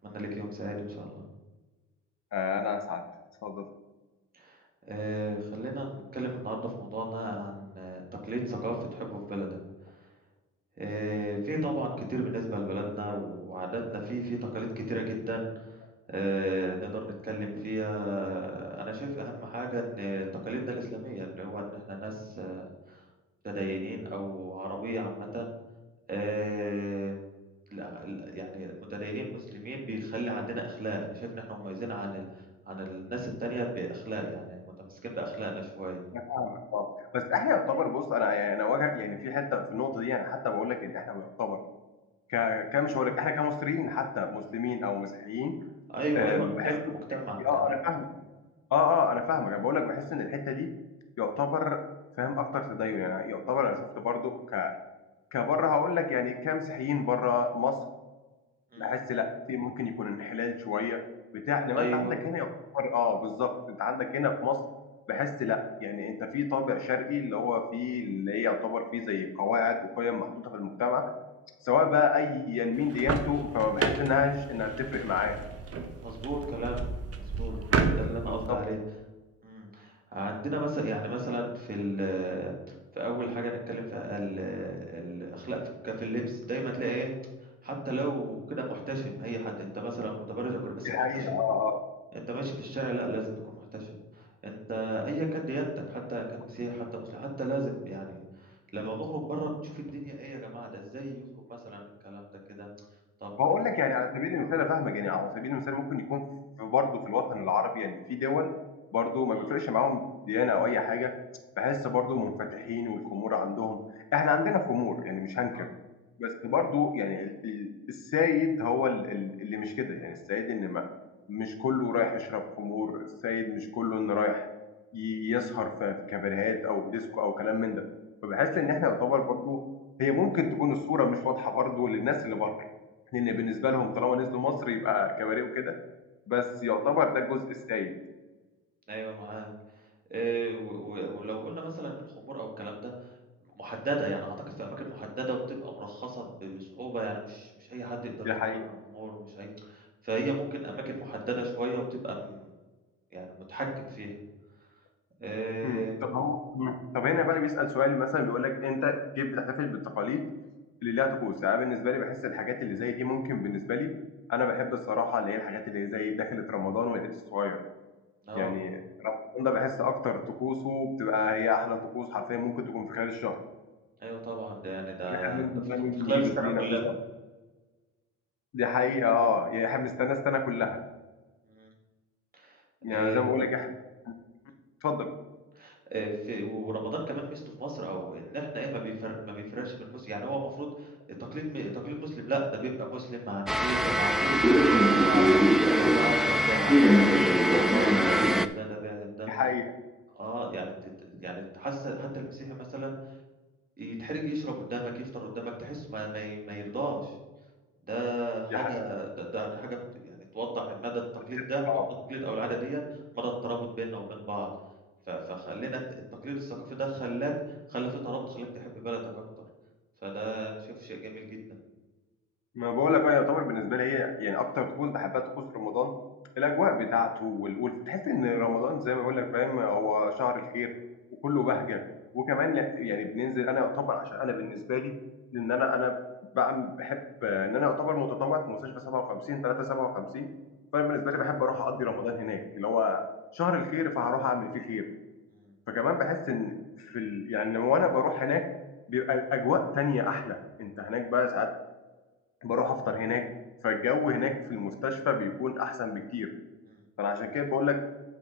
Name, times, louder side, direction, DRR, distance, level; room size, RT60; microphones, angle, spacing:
voice 1, 0.0-1.2 4.3-9.6 9.8-9.9 10.8-15.8 16.1-23.0 23.4-25.5 26.1-27.3 27.7-36.0 42.4-42.5 45.9-47.6 58.7-59.0 61.7-62.1 76.0-76.9 77.2-77.5 78.0-78.8 79.4-85.6 85.8-87.1 87.4-91.3 92.1-101.2 101.5-102.2 102.6-102.7 103.2-103.6 104.4-104.5 109.3-109.5 115.5-115.6 128.5-128.7 138.9-139.5 140.1-143.1 143.6-148.6 148.9-152.5 153.1-154.2 155.2-156.0 168.2-168.5 174.0-175.4 176.0-176.9 181.5-181.7 182.3-182.6 182.9-183.5 185.6-190.9 191.2-199.3 200.1-202.9 203.8-207.2 207.9-209.8 210.0-211.0 211.3-211.8 212.1-214.5 215.1-215.8 216.2-219.2 220.0-221.4 256.7-256.8, right 2 dB, 30° right, 1 dB, 2.5 m, -35 dB
voice 2, 2.3-3.0 3.4-3.6 36.1-36.9 37.1-41.6 42.3-45.5 46.1-46.7 47.4-48.0 48.7-50.7 51.2-51.8 52.2-54.7 55.3-57.8 58.8-61.0 61.3-62.5 62.7-64.6 65.1-71.0 71.6-75.3 78.3-78.6 90.8-91.8 103.4-106.2 106.6-108.5 108.9-111.1 111.6-113.8 114.1-115.7 116.2-117.7 118.1-120.8 121.3-124.5 124.9-127.8 128.2-129.6 130.0-132.5 133.1-135.7 136.3-137.9 148.2-148.6 155.6-160.2 160.8-163.9 164.3-167.6 168.3-173.4 175.1-176.9 178.5-180.8 182.8-183.7 184.1-184.2 184.8-185.1 199.3-199.7 208.5-208.7 211.7-211.8 222.5-225.9 226.4-230.7 231.2-231.8 232.1-234.9 235.3-235.9 236.3-240.3 240.7-243.0 243.3-244.9 245.7-246.5 246.8-248.4 248.9-251.5 252.4-253.3 253.6-256.3 257.0-257.8, left 6 dB, 60° left, 7 dB, 1.0 m, -29 dB
sound 1, 72.8-78.5, right 4 dB, 50° right, 1.2 m, -32 dB
sound 2, 193.5-198.5, equal, ahead, 0.4 m, -22 dB
8.8 x 5.5 x 5.3 m, 1.1 s
cardioid pair, 90°, 30 cm